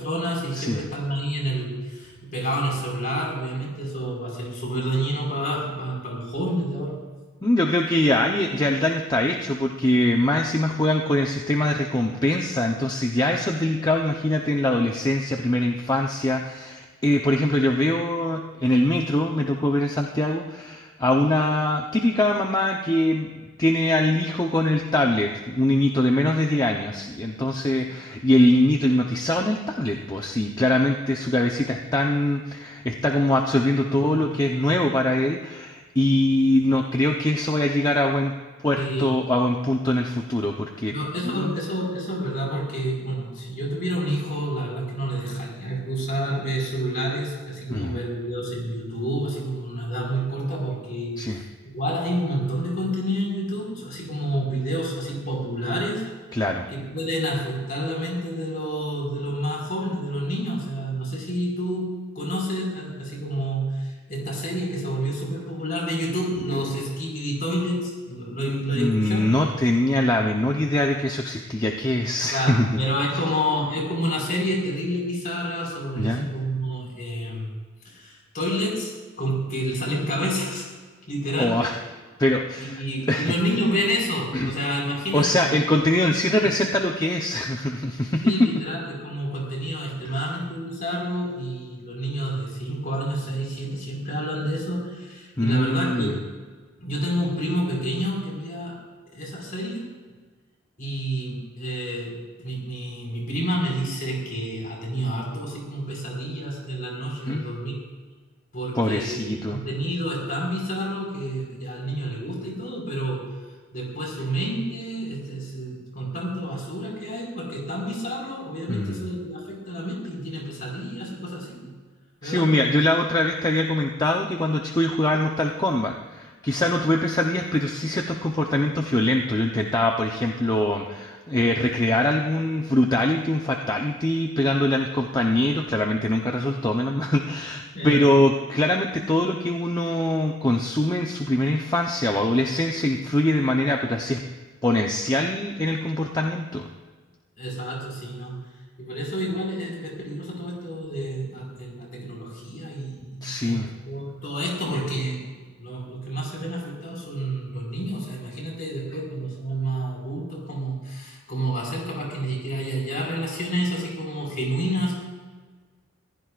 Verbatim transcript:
personas y siempre sí. están ahí en el, pegados en el celular, obviamente eso va a ser súper dañino para, para, para los jóvenes de ahora. Yo creo que ya, ya el daño está hecho porque más encima juegan con el sistema de recompensa, entonces ya eso es delicado, imagínate en la adolescencia, primera infancia. Eh, por ejemplo, yo veo en el metro, me tocó ver en Santiago, a una típica mamá que tiene al hijo con el tablet, un niñito de menos de diez años, y entonces, y el niñito hipnotizado en el tablet, pues sí, claramente su cabecita está, está como absorbiendo todo lo que es nuevo para él, y no creo que eso vaya a llegar a buen puerto, sí. a buen punto en el futuro, porque... No, eso, eso, eso es verdad, porque bueno, si yo tuviera un hijo, la verdad es que no le dejaría usar eh, celulares, así como mm. ver videos en YouTube, así como una edad muy corta, porque sí. igual hay un montón de contenido en YouTube, así como videos así populares, claro. que pueden afectar la mente de los, de los más jóvenes, de los niños. O sea, no sé si tú conoces, así como esta serie que se volvió súper popular de YouTube, los Skibidi Toilets. ¿Lo, lo no tenía la menor idea de que eso existía. ¿Qué es? Claro, pero es como, es como una serie terrible, bizarra, sobre eso, como eh, toilets con que le salen cabezas, literal. Oh, pero... y, y los niños ven eso. O sea, imagínate. O sea, el contenido en sí representa lo que es. Sí, literal, es como contenido extremadamente bizarro y los niños de cinco años, seis, siete siempre hablan de eso. Y mm. la verdad que yo tengo un primo pequeño que vea esa serie y eh, mi, mi, mi prima me dice que ha tenido harto así como pesadillas en la noche de dormir. Porque pobrecito. El contenido es tan bizarro que ya al niño le gusta y todo, pero después su mente, este, se, con tanta basura que hay, porque es tan bizarro, obviamente mm. eso afecta a la mente y tiene pesadillas y cosas así. Sí, pues mira, yo la otra vez te había comentado que cuando chico yo jugaba al Mortal Kombat. Quizás no tuve pesadillas, pero sí ciertos comportamientos violentos. Yo intentaba, por ejemplo, eh, recrear algún brutality, un fatality, pegándole a mis compañeros. Claramente nunca resultó, menos mal. Pero claramente todo lo que uno consume en su primera infancia o adolescencia influye de manera pero así exponencial en el comportamiento. Exacto, sí, ¿no? Y por eso igual es, es peligroso todo esto de la, de la tecnología y sí. todo, todo esto, porque los que más se ven afectados son los niños. O sea, imagínate después cuando somos más adultos, como, como va a ser capaz que ni siquiera haya ya relaciones así como genuinas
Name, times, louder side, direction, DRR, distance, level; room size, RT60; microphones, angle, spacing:
voice 1, 0.0-7.0 27.8-27.9 34.0-34.2 38.8-39.1 40.9-56.0 56.3-56.4 56.7-61.9 62.1-69.2 72.3-77.5 77.9-80.7 81.1-81.6 82.6-85.8 86.1-86.5 88.2-96.1 96.8-98.8 99.1-99.8 100.8-107.7 108.5-109.2 109.5-113.2 113.7-121.7 122.2-122.5 137.7-138.1 147.4-148.4 148.8-164.9, equal, 40° left, -1 dB, 5.3 m, -29 dB
voice 2, 7.4-23.3 23.6-38.3 38.6-40.9 41.3-41.6 47.7-48.0 51.2-51.4 56.3-56.7 68.7-72.7 76.0-76.3 81.4-81.8 82.2-82.8 83.1-83.3 84.3-84.5 85.1-88.5 90.0-90.1 95.4-96.2 107.3-107.5 108.7-109.6 118.7-119.0 122.2-144.2 144.6-146.7 153.2-153.7, left 1 dB, 20° left, 2 dB, 0.8 m, -23 dB
26.0 x 15.5 x 2.5 m, 1.4 s
head